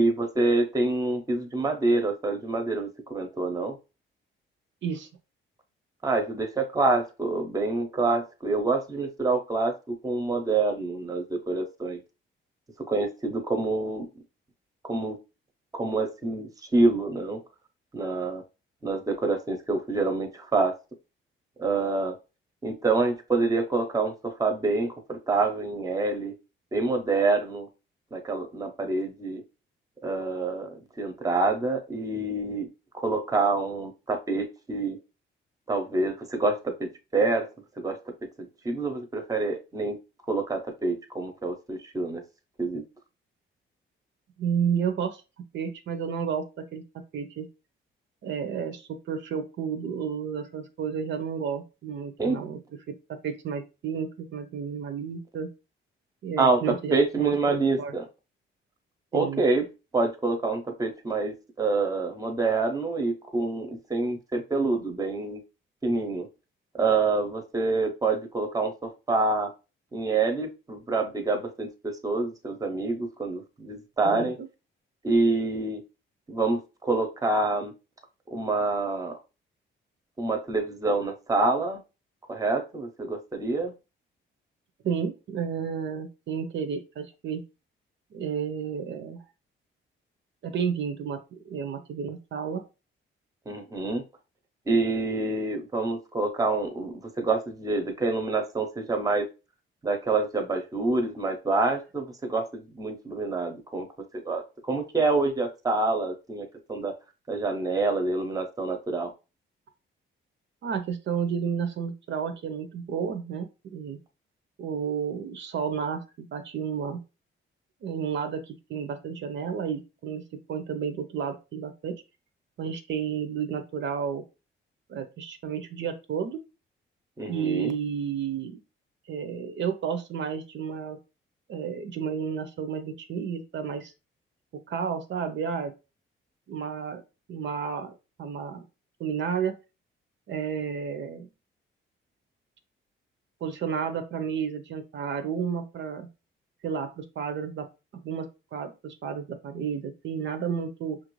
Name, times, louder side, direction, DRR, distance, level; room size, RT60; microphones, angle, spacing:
voice 1, 0.0-3.8 6.0-12.0 12.9-14.1 14.8-15.2 15.7-17.4 17.9-18.4 18.8-20.7 21.6-22.2 22.6-26.3 26.7-27.7 28.1-29.4 30.0-32.7 32.9-35.0 35.7-37.5 37.8-38.0 38.4-40.0 40.3-42.2 42.6-42.8 52.2-52.4 56.4-58.0 59.1-59.7 59.9-65.4 65.8-66.3 66.7-69.5 69.9-74.4 75.0-75.8 76.3-77.7 78.3-79.1 80.2-81.8 82.3-83.7 93.5-94.0 94.7-99.3 99.8-103.9 104.2-106.9 107.3-109.1 127.2-127.7, right 3 dB, 15° right, 5 dB, 0.8 m, -27 dB
voice 2, 44.4-45.2 45.5-46.8 47.1-47.5 48.2-52.6 52.9-55.5 56.2-57.9 59.1-59.4 74.0-74.5 84.8-87.4 88.1-89.2 90.4-92.6 110.6-114.0 114.6-117.0 117.8-122.0 122.6-124.2 124.9-126.4 127.3-128.6 129.1-131.0 131.5-133.9 134.7-135.7 136.5-137.0 137.3-137.9 138.2-138.6 139.0-139.5 140.3-141.3 143.4-146.1 146.6-147.7 147.9-148.3 148.5-151.0, right 7 dB, 60° right, 7 dB, 0.7 m, -31 dB
5.8 x 2.5 x 3.1 m, 0.29 s
cardioid pair, 130°, 21 cm